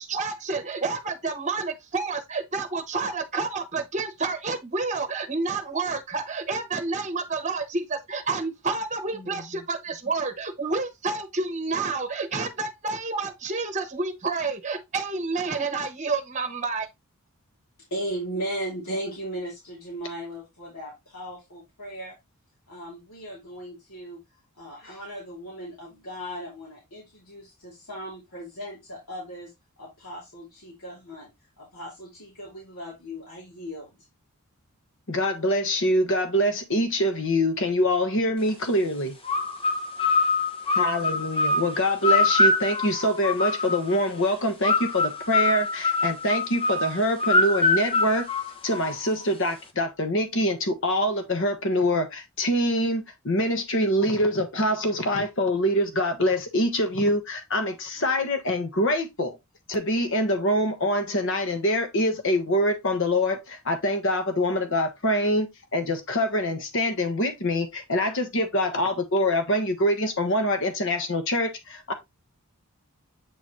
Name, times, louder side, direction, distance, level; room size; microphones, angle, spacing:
voice 1, 0.0-16.9, right 4 dB, 30° right, 1.0 m, -29 dB
voice 2, 17.9-22.2 22.7-24.2 24.5-29.5 29.8-31.3 31.6-34.0, equal, 90° left, 2.7 m, -37 dB
voice 3, 35.1-39.2 40.8-48.2 48.6-59.3 59.7-71.9, equal, 60° left, 1.2 m, -25 dB
sound 1, 39.2-44.0 44.6-49.1, left 3 dB, 25° left, 0.9 m, -24 dB
8.2 x 4.0 x 3.1 m
head